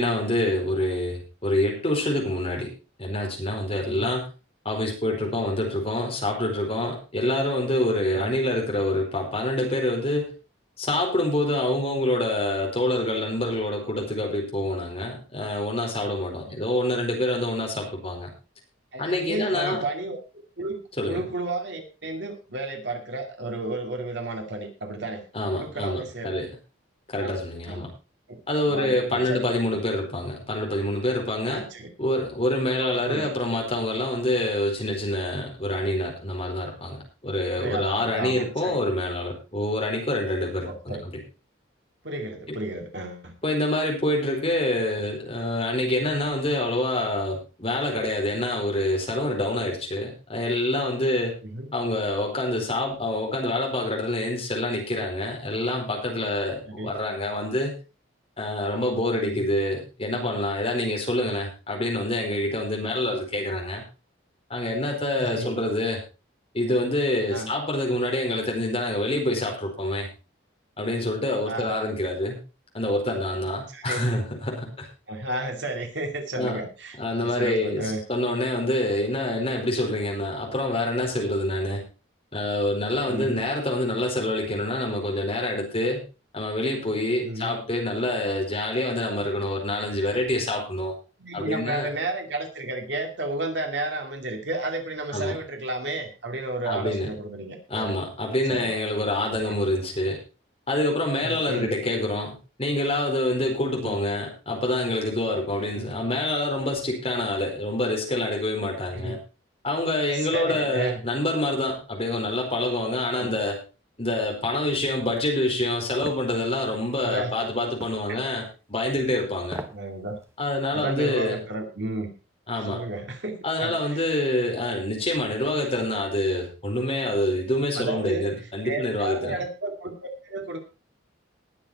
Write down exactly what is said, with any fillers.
ஏன்னா வந்து ஒரு ஒரு எட்டு வருஷத்துக்கு முன்னாடி என்னாச்சுன்னா வந்து எல்லாம் ஆஃபீஸ் போயிட்டுருக்கோம், வந்துட்டுருக்கோம், சாப்பிட்டுட்டுருக்கோம். எல்லாரும் வந்து ஒரு அணியில இருக்கிற ஒரு ப பன்னிரண்டு பேர் வந்து சாப்பிடும்போது அவங்கவங்களோட தோழர்கள், நண்பர்களோட கூட்டத்துக்கு அப்படியே போவோம் நாங்க. அ ஒண்ணா சாப்பிட மாட்டோம். ஏதோ ஒன்று, இரண்டு பேர் வந்து ஒண்ணா சாப்பிட்டுப்பாங்க. அன்னைக்கு திடீர்னு என்னன்னா வர பணி குழு குழு சொல்லுங்க. குழுவாக இணைந்து வேலை பார்க்கிற ஒரு ஒரு ஒரு விதமான பணி. அப்படித்தானே? ஆமா, ஆமா. குழுக்களாக அது சேர்ந்து. ஆ, கரெக்ட்டா சொன்னீங்க. ம். ஆமா. ம். அது ஒரு ம். பன்னிரண்டு, சரி. பதிமூன்று பேர் இருப்பாங்க. பன்னிரண்டு, பதிமூன்று பேர் இருப்பாங்க. ஆ, சரி. ஒரு ஒரு மேலாளரு, ம். அப்புறம் மத்தவங்கலாம் வந்து சின்ன சின்ன ஒரு அணியினர் அந்த மாரி தான் இருப்பாங்க. ஒரு ஒரு ஆறு உரையாடல்கள். அணி ஆமா, இருக்கும். சரி. ஒரு மேலாளர். ஒவ்வொரு அணிக்கும் இரண்டு, இரண்டு பேர் இருப்பாங்க. ஓகே. அப்படி. புரிகிறது, இப் புரிகிறது. ஆ. இப்ப இந்த மாரி போயிட்டுருக்கு. அ அன்னைக்கு என்னன்னா வந்து அவ்வளவா வேல கிடையாது. ஏன்னா ஒரு சர்வர் டவுன் ஆயிடுச்சு. எல்லாம் வந்து ம்ஹ்ம். அவங்க உட்காந்து சாப் உட்காந்து வேலை பார்க்குற இடத்துல எந்திரிச்சு எல்லாம் நிக்கிறாங்க. எல்லாம் பக்கத்துல சரி. வர்றாங்க. வந்து அ ரொம்ப போர் அடிக்குது. என்ன பண்ணலாம்? ஏதாவது நீங்க சொல்லுங்களேன். அப்படின்னு வந்து எங்ககிட்ட வந்து மேலாளர் கேட்கறாங்க. நாங்க என்னத்த சரி. சொல்றது? இது வந்து ஆ. சாப்பிடுறதுக்கு முன்னாடியே எங்களுக்கு தெரிஞ்சிருந்தா நாங்க வெளிய போய் சாப்ட்டுருப்போமே! அப்படின்னு சொல்லிட்டு ஒருத்தர் ஆ. ஆரம்பிக்கிறாரு. அந்த ஒருத்தர் நான் தான். சரி. ஆ, சரி. ஆ சொல்லுங்க. அந்த மாரி சிறப்பு. ம். சொன்னோனே வந்து, "என்ன என்ன இப்படி சொல்றீங்கன்னு?" அப்புறம் வேற என்ன சொல்றது நானு? அ நல்லா வந்து ம். நேரத்த வந்து நல்லா செலவழிக்கணும்னா, நம்ம கொஞ்சம் நேரம் எடுத்து, நம்ம வெளிய போயி ம்ஹ்ம். சாப்ட்டு நல்லா ஜாலியா வந்து நம்ம இருக்கணும். ஒரு நான்கு, அஞ்சு வெரைட்டிய சாப்பிடணும். இன்னைக்கு நமக்கு அப்படின்னு அந்த நேரம் கிடைச்சிருக்கு. அதுக்கு ஏத்த உகந்த நேரம் அமைஞ்சிருக்கு. அத இப்படி நம்ம ஆமா. செலவிட்டுருக்கலாமே! அப்படின்னு ஒரு அப்படின்னு. ஆலோசனை குடுக்குறீங்க. அ. ஆமா. அப்படின்னு சரி. எங்களுக்கு ஒரு ஆதங்கமும் இருந்துச்சு. அதுக்கப்புறம் ம். மேலாளர்கிட்ட கேட்கிறோம். "நீங்களாவது வந்து கூட்டு போங்க. அப்பதான் எங்களுக்கு இதுவா இருக்கும்." அப்படின்னு சொ மேலாளர் ரொம்ப ஸ்ட்ரிக்ட்டான ஆளு. ரொம்ப ரிஸ்க் எல்லாம் எடுக்கவே மாட்டாங்க. ம்ஹ்ம். அவங்க எங்களோட சரி. அ. நண்பர் மாரி தான். அப்படியே நல்லா பழகுவாங்க. ஆனா இந்த இந்த பண விஷயம், பட்ஜெட் விஷயம், செலவு பண்றதெல்லாம் ரொம்ப அதான். பார்த்து பார்த்து பண்ணுவாங்க. பயந்துகிட்டே இருப்பாங்க. அதுதான். அதனால அதான் வந்து நிர்வாக திறன். ம். ஆமா. சொல்லுங்க. அதனால வந்து அ நிச்சயமா நிர்வாகத்திறன் தான். அது ஒண்ணுமே அது எதுவுமே சொல்ல அதாவது முடியாது. கண்டிப்பா ஏதாவது நிர்வாகத்திறன். இடத்துல குடுக்கறத குடு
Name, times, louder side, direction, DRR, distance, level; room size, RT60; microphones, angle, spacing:
voice 1, 0.0-2.7 3.0-4.3 4.6-10.3 10.8-18.3 19.0-19.8 21.0-21.2 25.3-26.5 27.1-27.9 28.5-31.6 32.0-41.1 42.5-42.6 43.4-51.4 51.7-57.8 58.4-63.8 64.5-66.0 66.5-70.1 70.8-72.4 72.7-74.9 76.3-76.6 77.0-81.8 82.3-86.0 86.3-90.9 91.3-91.9 95.1-95.3 96.6-97.1 97.7-100.2 100.7-109.2 109.6-113.6 114.0-119.6 120.4-121.4 122.5-122.8 123.4-129.4, left 1 dB, 30° left, 0 dB, 4.5 m, -26 dB
voice 2, 18.9-20.2 20.6-25.2 25.5-26.3 27.2-27.9 28.3-28.4 28.7-29.8 31.5-31.9 32.8-33.3 37.5-38.8 40.6-41.0 42.0-43.3 51.5-51.7 56.7-57.0 59.1-59.5 65.1-65.5 67.3-67.5 71.4-71.7 73.7-74.0 75.1-78.0 81.7-81.8 83.1-83.4 87.2-87.6 91.2-97.9 98.5-98.7 99.4-99.7 101.2-101.7 103.8-104.0 105.7-105.9 108.9-109.2 110.1-111.0 113.2-113.3 117.0-117.3 118.1-118.2 119.7-120.2 120.7-122.1 122.7-124.0 127.6-128.3 128.6-129.9 130.2-130.6, right 2 dB, 60° right, 4 dB, 2.4 m, -32 dB
sound 1, 116.0-116.3 117.8-118.0 119.4-119.8 120.2-120.3, right 1 dB, 15° right, 0.9 m, -36 dB
20.0 x 7.3 x 4.2 m, 0.31 s
head